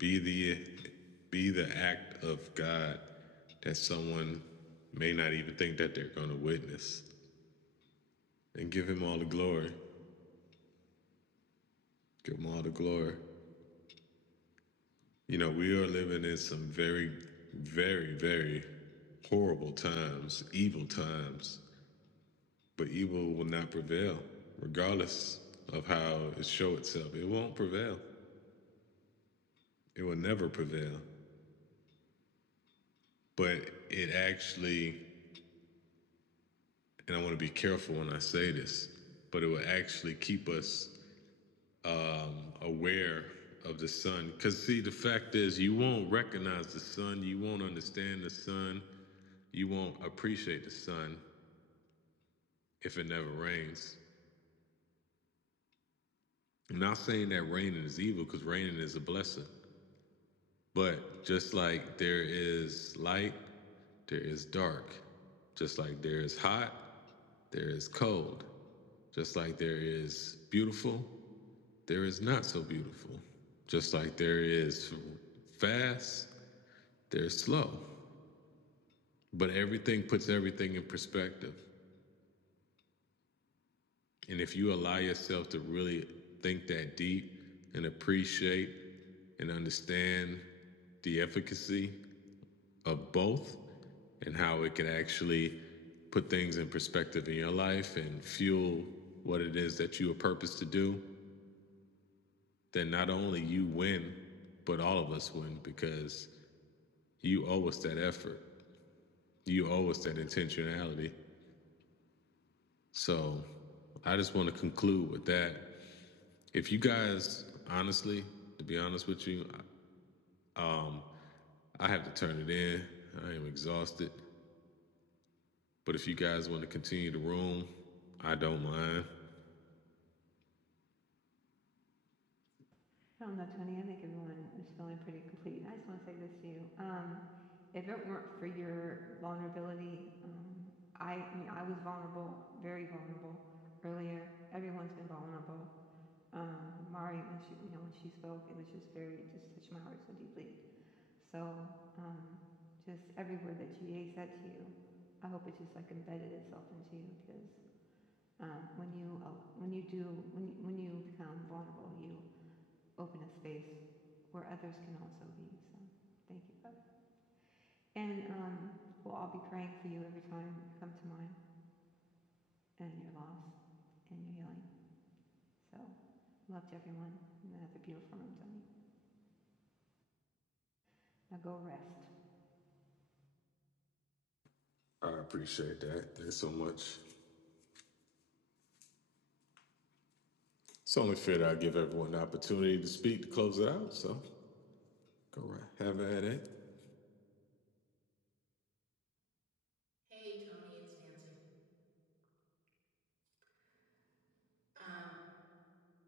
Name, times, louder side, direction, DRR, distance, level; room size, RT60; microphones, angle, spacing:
voice 1, 0.0-0.9 1.3-3.0 3.6-4.4 4.9-7.0 8.5-9.8 12.2-13.2 15.3-17.2 17.5-18.7 19.2-21.6 22.8-24.3 24.6-25.4 25.7-28.0 30.0-31.0 33.4-35.0 37.1-38.9 39.3-40.9 41.8-43.3 43.6-48.8 49.5-51.2 52.8-54.0 56.7-59.5 60.7-63.4 64.1-65.0 65.6-66.7 67.5-68.5 69.1-71.1 71.9-73.3 73.7-75.2 75.6-76.3 76.7-76.8 77.1-77.9 79.3-81.5 84.3-86.1 86.4-87.3 87.7-88.7 89.4-90.4 91.0-92.0 92.8-93.6 94.2-95.7 96.1-98.9 99.2-101.0 102.7-104.2 104.7-106.3 107.2-108.4 109.5-111.2 112.9-113.5 114.0-116.1 116.5-118.3 118.6-119.6 120.6-121.0 121.8-124.1 125.9-127.7 128.2-129.1 185.0-187.0 190.9-194.3 195.3-196.4, left 5 dB, 45° left, 16 dB, 0.4 m, -35 dB
voice 2, 133.2-152.4 152.8-154.7 155.2-157.6 157.9-158.0 158.4-162.6 163.0-163.8 164.3-165.9 166.3-166.8 167.4-168.8 169.0-171.4 172.8-173.5 174.1-174.6 175.6-176.0 176.5-178.6 180.9-182.2 182.7-183.0, equal, 5° right, -1 dB, 1.4 m, -49 dB
voice 3, 200.1-201.4 203.6-203.9 204.7-205.1, right 2 dB, 40° right, -2 dB, 6.9 m, -52 dB
25.5 x 22.0 x 4.8 m, 2.5 s
head